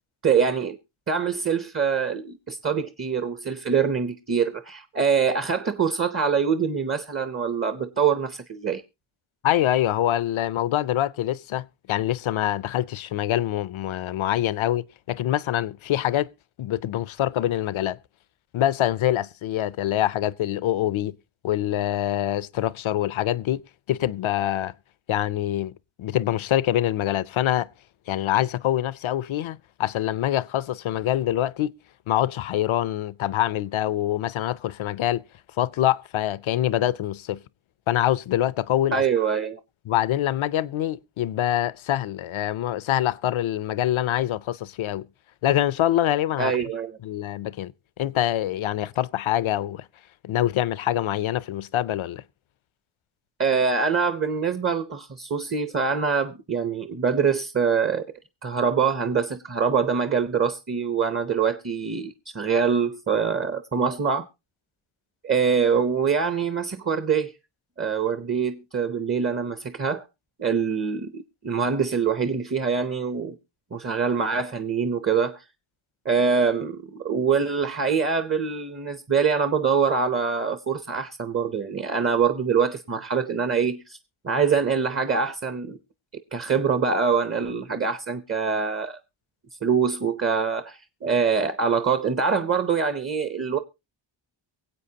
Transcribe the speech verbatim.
ت- يعني تعمل سيلف استادي كتير وسيلف ليرنينج كتير. آه، اخدت كورسات على يوديمي مثلا ولا بتطور نفسك ازاي؟ ايوه ايوه، هو الموضوع دلوقتي لسه يعني لسه ما دخلتش في مجال م... م... معين قوي، لكن مثلا في حاجات بتبقى مشتركه بين المجالات، مثلا زي الاساسيات اللي هي حاجات الاو او بي والستراكشر والحاجات دي دي بتبقى يعني بتبقى مشتركه بين المجالات. فانا يعني عايز اقوي نفسي قوي فيها عشان لما اجي اتخصص في مجال دلوقتي ما اقعدش حيران طب هعمل ده، ومثلا ادخل في مجال فاطلع فكاني بدات من الصفر. فانا عاوز دلوقتي اقوي الاساسيات، ايوه ايوه. وبعدين لما اجي ابني يبقى سهل، آه، م- سهل اختار المجال اللي انا عايزه واتخصص فيه قوي. لكن ان شاء الله غالبا هتخصص ايوه. في الباك اند. انت يعني اخترت حاجه او ناوي تعمل حاجه معينه في المستقبل ولا إيه؟ آه، أنا بالنسبة لتخصصي فأنا يعني بدرس آه، كهرباء، هندسة كهرباء، ده مجال دراستي. وأنا دلوقتي شغال في في مصنع، آه، ويعني ماسك وردية. آه، وردية بالليل أنا ماسكها، ال- المهندس الوحيد اللي فيها يعني، و- وشغال معاه فنيين وكده. آم، والحقيقة بالنسبة لي أنا بدور على فرصة أحسن برضو. يعني أنا برضو دلوقتي في مرحلة إن أنا إيه، عايز أنقل لحاجة أحسن كخبرة بقى، وأنقل لحاجة أحسن كفلوس وك آه، علاقات. أنت عارف برضو يعني إيه الوقت.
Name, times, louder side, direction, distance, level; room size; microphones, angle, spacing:
voice 1, 0.2-0.8 1.1-8.8 38.9-39.6 46.4-47.0 53.4-58.0 58.4-64.2 65.2-67.3 67.8-70.0 70.4-73.4 73.7-75.4 76.0-84.0 84.2-85.8 86.3-89.0 89.6-93.6, right 6 dB, 30° right, 0.7 m, -24 dB
voice 2, 9.4-16.3 16.6-18.0 18.5-21.2 21.4-23.6 23.9-24.7 25.1-25.7 26.0-27.7 28.1-31.7 32.1-35.2 35.6-37.4 37.9-39.0 39.9-45.1 45.4-46.5 47.0-47.7 48.0-49.8 50.2-52.2, left 12 dB, 80° left, 0.6 m, -25 dB
24.0 x 8.2 x 2.8 m
wide cardioid pair, 110°, 48 cm